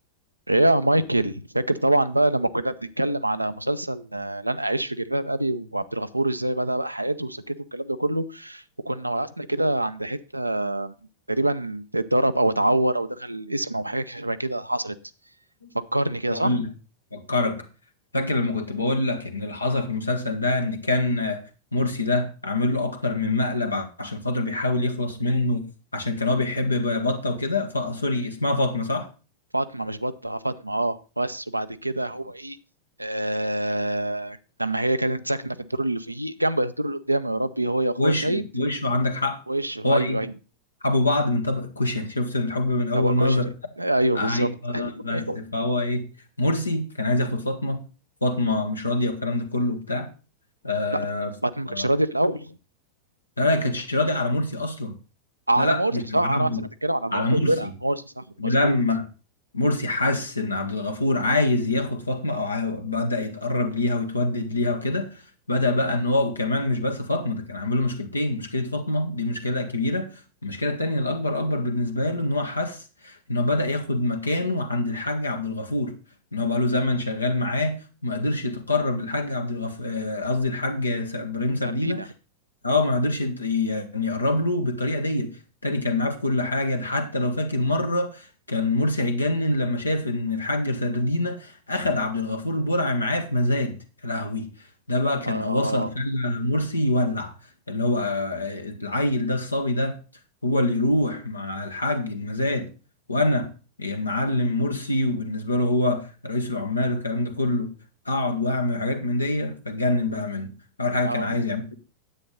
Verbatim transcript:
ايه يا مايكل، فاكر طبعا بقى لما كنا بنتكلم على مسلسل آه، لن اعيش في جلباب ابي وعبد الغفور ازاي بدأ بقى حياته وسكته والكلام ده كله. وكنا وقفنا كده عند حته تقريبا اتضرب او اتعور او دخل الاسم او حاجه شبه كده حصلت. فكرني كده، هقول صح؟ لك فكرك. فاكر لما كنت بقول لك ان اللي حصل في المسلسل ده ان كان مرسي ده عامل له اكتر من مقلب عشان خاطر بيحاول يخلص منه، عشان كان هو بيحب بطه وكده. ف- سوري، اسمها فاطمه صح؟ فاطمه مش بطه، اه فاطمه، اه بس وبعد كده هو ايه؟ آه لما هي كانت ساكنه في الدور اللي فيه جنب الدور اللي قدامه، يا ربي هو يا اخوها وشه شاهد. وشه عندك حق. وشه، هو ايوه ايه؟ ايوه. حبوا بعض من طبق الكشري، شفت الحب من اول طب خش. نظر. ايوه بالظبط، ايوه ايوه بس ايوه. فهو ايه، مرسي كان عايز ياخد فاطمه. فاطمه مش راضيه والكلام ده كله وبتاع. لا، آه فاطمه ما كانتش راضيه في الاول. لا لا، كانتش راضي على مرسي اصلا. لا على لا، مرسي، مش على صح صح صح، عبده، بتتكلم على على مرسي، سوري على مرسي. مرسي، صح مرسي. ولما مرسي حس ان عبد الغفور عايز ياخد فاطمه او عاي- بدا يتقرب ليها ويتودد ليها وكده، بدا بقى ان هو، وكمان مش بس فاطمه، ده كان عامل له مشكلتين. مشكله فاطمه دي مشكله كبيره، المشكله التانيه الاكبر اكبر بالنسبه له ان هو حس انه بدا ياخد مكانه عند الحاج عبد الغفور. ان هو بقى له زمن شغال معاه وما قدرش يتقرب للحاج عبد الغفور، قصدي الحاج س- ابراهيم سردينه. سردينه. اه ما قدرش يت- يعني يقرب له بالطريقه دي. تاني كان معاه في كل حاجه، ده حتى لو فاكر مره كان مرسي هيتجنن لما شاف ان الحاج سردينه اخد عبد الغفور البرعي معاه في مزاد. يا لهوي، ده بقى كان وصل، اه خلى مرسي يولع. اللي هو آه، العيل ده الصبي ده هو اللي يروح مع الحاج المزاد، وانا معلم مرسي وبالنسبه له هو رئيس العمال والكلام ده كله، اقعد واعمل حاجات من دي. فاتجنن بقى منه. اول حاجه كان اه. عايز يعمل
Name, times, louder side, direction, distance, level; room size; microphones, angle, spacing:
voice 1, 0.5-10.9 11.3-15.0 15.7-16.6 29.5-32.6 33.0-38.4 39.5-40.3 42.9-43.4 43.8-45.4 51.4-52.6 55.5-58.8 81.6-82.1 95.3-95.9 111.0-111.4, right 1 dB, 85° right, 0.6 m, -25 dB
voice 2, 16.3-16.7 17.1-17.7 18.1-21.5 21.7-25.7 25.9-29.1 38.0-39.4 39.8-40.2 40.8-43.5 44.1-46.1 46.4-47.8 48.2-50.1 50.6-51.3 51.7-51.9 53.4-55.0 55.6-56.6 57.1-57.7 58.4-59.1 59.5-65.2 65.5-75.9 76.3-82.0 82.6-85.3 85.6-94.5 94.9-97.3 97.7-100.0 100.4-102.7 103.1-103.5 103.8-107.7 108.0-111.8, left 2 dB, 80° left, 1.5 m, -25 dB
9.9 x 8.4 x 4.0 m
figure-of-eight pair, 90°, 0 cm